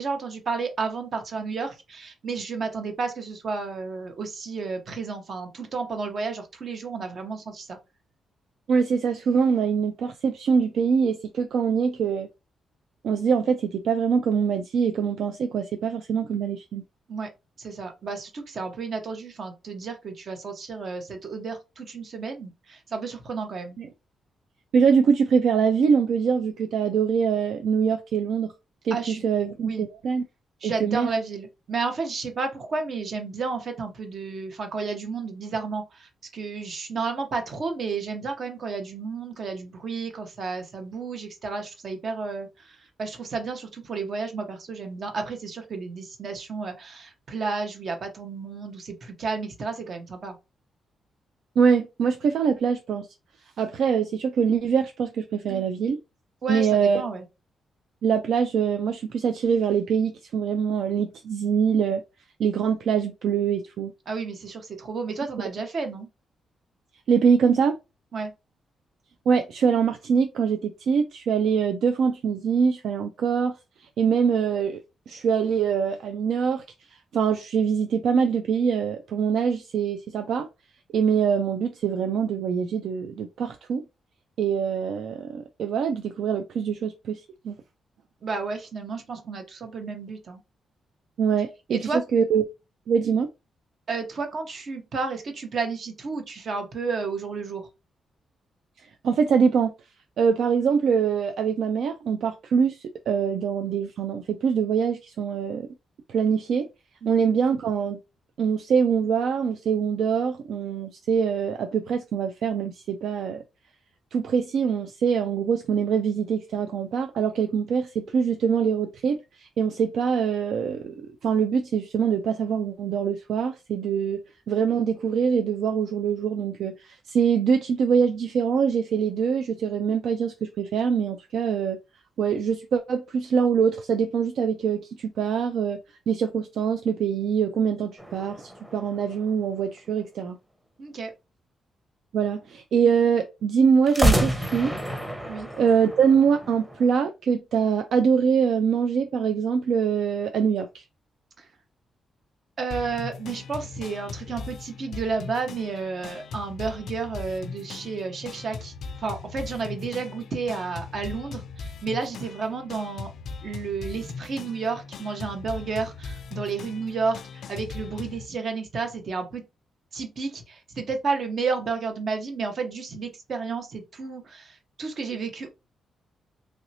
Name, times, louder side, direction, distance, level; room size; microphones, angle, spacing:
voice 1, 0.0-7.8 17.1-17.3 17.6-23.8 28.9-29.2 29.6-29.8 30.6-50.3 55.5-55.6 56.4-57.2 64.1-66.1 68.1-68.3 88.2-90.4 91.7-92.0 93.9-97.7 107.0-107.2 140.8-141.1 145.3-145.5 152.6-158.7 159.0-163.1 163.4-169.4 169.9-175.5, right 4 dB, 55° right, 0.9 m, -32 dB
voice 2, 8.7-12.3 13.0-16.8 23.8-23.9 24.7-28.5 28.8-30.2 30.6-31.1 51.6-53.1 53.6-56.0 56.5-57.0 58.0-62.0 62.4-63.9 67.1-67.7 69.3-73.6 74.0-74.8 75.1-76.6 77.1-80.5 80.9-83.8 84.4-87.2 87.4-87.6 91.2-92.4 92.9-93.3 99.0-99.7 100.2-105.7 106.1-106.7 107.1-108.0 108.4-113.4 114.1-124.2 124.5-131.8 132.2-135.8 136.1-140.4 142.1-144.7 145.6-150.8, right 6 dB, 75° right, 0.3 m, -24 dB
sound 1, 138.0-139.8 143.8-146.9, equal, 5° right, 0.8 m, -28 dB
sound 2, 152.7-168.3, left 5 dB, 70° left, 0.3 m, -39 dB
3.1 x 2.8 x 2.7 m
cardioid pair, 90°, 0 cm